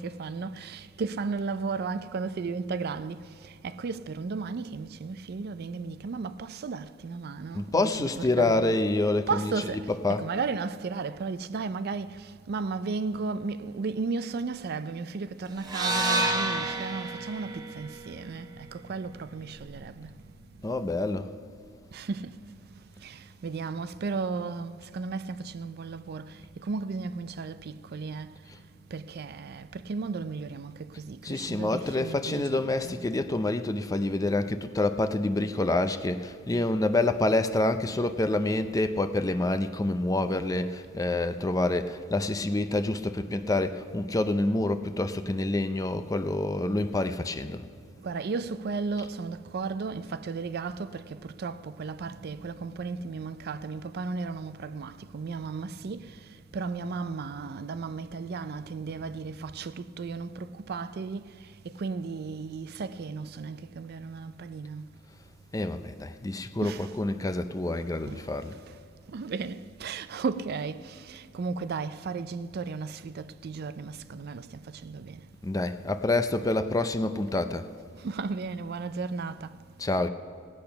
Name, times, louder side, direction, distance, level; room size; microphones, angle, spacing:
voice 1, 0.0-8.8 9.3-20.1 21.9-22.3 23.0-28.4 28.9-32.9 48.0-56.2 56.5-61.3 61.6-64.9 66.6-66.9 68.1-68.3 69.1-75.3 78.0-79.6, right 4 dB, 50° right, 0.4 m, -35 dB
voice 2, 7.5-10.3 20.6-21.3 31.2-47.6 65.5-68.6 75.4-77.7 79.8-80.1, left 2 dB, 15° left, 0.4 m, -27 dB
sound 1, 15.6-19.8, right 2 dB, 20° right, 0.9 m, -31 dB
17.5 x 8.6 x 5.7 m
head